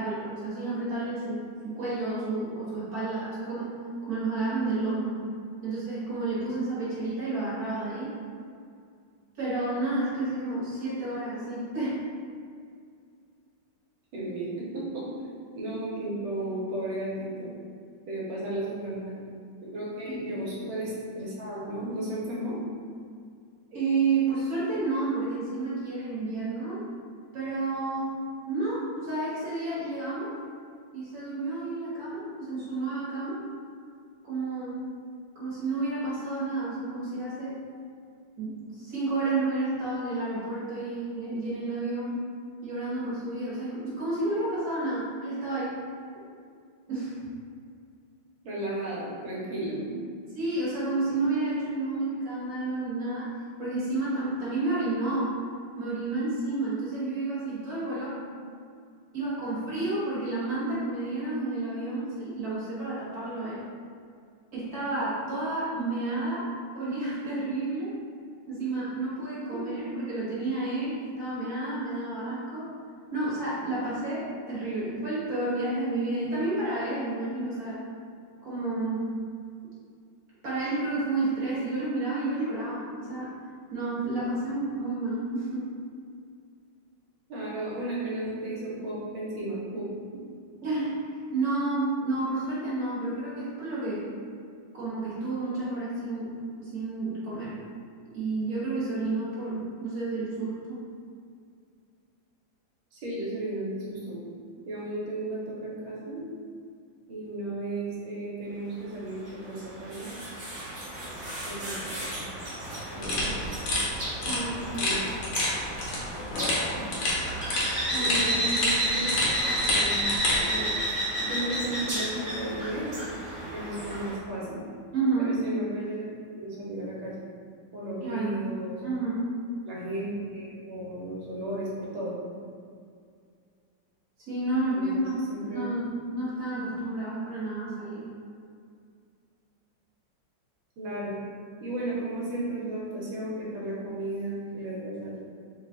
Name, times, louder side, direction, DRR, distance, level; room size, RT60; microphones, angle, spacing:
voice 1, 0.0-3.7 4.0-5.2 5.6-8.1 9.4-12.0 20.1-20.3 23.7-26.8 27.3-28.2 28.5-30.3 30.9-33.4 34.2-34.9 35.4-37.6 38.4-42.2 42.6-45.7 46.9-47.2 50.4-53.3 53.6-55.3 55.8-58.2 59.1-63.6 64.5-66.5 66.7-68.0 68.5-72.7 73.1-77.8 78.4-79.1 80.4-83.3 83.7-85.7 90.6-91.0 91.3-94.1 94.7-97.6 98.1-100.8 114.2-115.0 117.8-118.2 124.9-125.4 128.0-128.4 128.8-129.3 134.3-138.1, right 2 dB, 50° right, -8 dB, 1.6 m, -30 dB
voice 2, 14.1-15.1 15.6-17.5 18.1-19.2 19.6-22.6 48.4-49.9 58.1-58.2 87.3-89.9 102.9-104.2 104.7-106.3 107.1-110.1 111.5-112.3 112.9-113.5 114.7-115.1 116.1-116.8 118.0-120.1 120.4-120.7 121.2-122.9 123.5-124.7 125.2-126.0 126.4-127.2 127.7-128.8 129.7-132.2 134.8-135.6 140.8-141.2 141.6-145.2, right 1 dB, 80° right, -6 dB, 1.7 m, -34 dB
sound 1, 109.3-124.1, right 1 dB, 35° right, 1.0 m, -32 dB
sound 2, 113.0-120.4, left 1 dB, 85° left, 1.8 m, -29 dB
4.1 x 2.4 x 3.7 m, 2.2 s
omnidirectional pair, 2.2 m